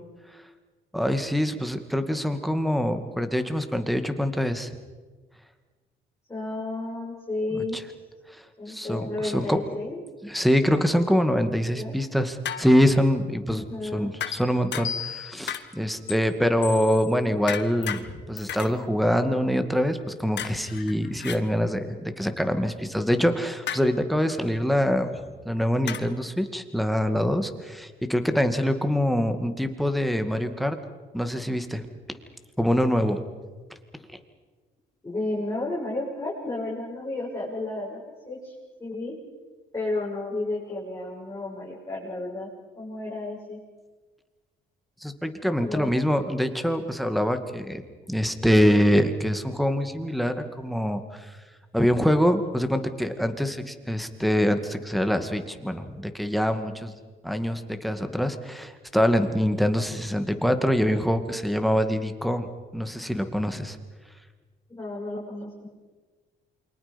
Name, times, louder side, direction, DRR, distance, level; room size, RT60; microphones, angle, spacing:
voice 1, 0.9-4.7 7.5-7.8 8.3-9.6 10.2-30.8 31.1-31.8 32.6-33.2 45.0-51.4 51.7-56.9 57.2-63.8, equal, ahead, 8 dB, 2.2 m, -25 dB
voice 2, 6.3-7.8 8.6-10.0 10.7-10.9 11.7-11.9 13.5-14.1 35.0-38.5 38.8-39.1 39.7-42.5 42.8-43.6 45.6-45.9 64.8-65.5, left 2 dB, 15° left, -8 dB, 7.6 m, -32 dB
sound 1, 12.4-13.0 14.2-15.2 15.5-15.9 17.5-18.0 18.5-18.7 20.4-21.4 23.7-24.0 25.9-26.2, left 9 dB, 60° left, 1.5 m, -34 dB
sound 2, 14.3-14.4 14.8-15.5 16.1-16.2 16.6-17.1 17.8-17.9 18.4-18.6, left 8 dB, 80° left, 3.3 m, -35 dB
28.0 x 24.5 x 5.4 m, 1.3 s
cardioid pair, 90°, 20 cm